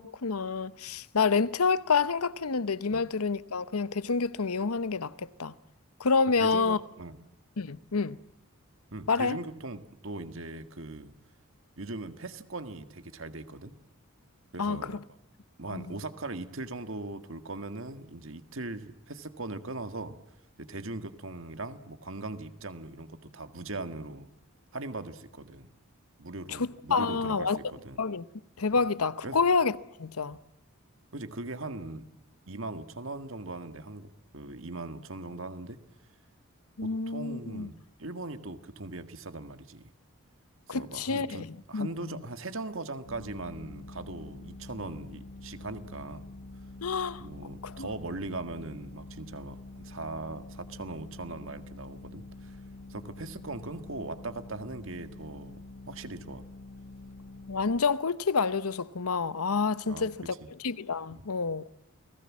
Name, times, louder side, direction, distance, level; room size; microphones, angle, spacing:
voice 1, 0.0-5.5 6.0-6.8 7.6-8.2 9.1-9.4 14.6-15.0 15.7-15.8 26.5-27.6 28.0-28.2 28.6-30.4 36.8-37.7 40.7-41.9 46.8-47.2 47.6-47.9 57.5-60.4 60.6-61.6, left 4 dB, 85° left, 0.9 m, -28 dB
voice 2, 6.4-7.2 8.9-11.1 11.8-13.7 14.5-15.0 15.6-20.2 20.6-24.3 24.7-25.7 26.2-28.0 28.7-28.8 29.2-29.4 30.3-30.4 31.1-32.1 32.5-35.8 36.8-39.9 40.7-46.3 47.2-52.6 52.9-56.5 59.9-60.5 61.1-61.2, right 2 dB, 60° right, 1.8 m, -40 dB
sound 1, 43.1-57.9, left 2 dB, 55° left, 1.4 m, -46 dB
30.0 x 20.0 x 7.4 m
head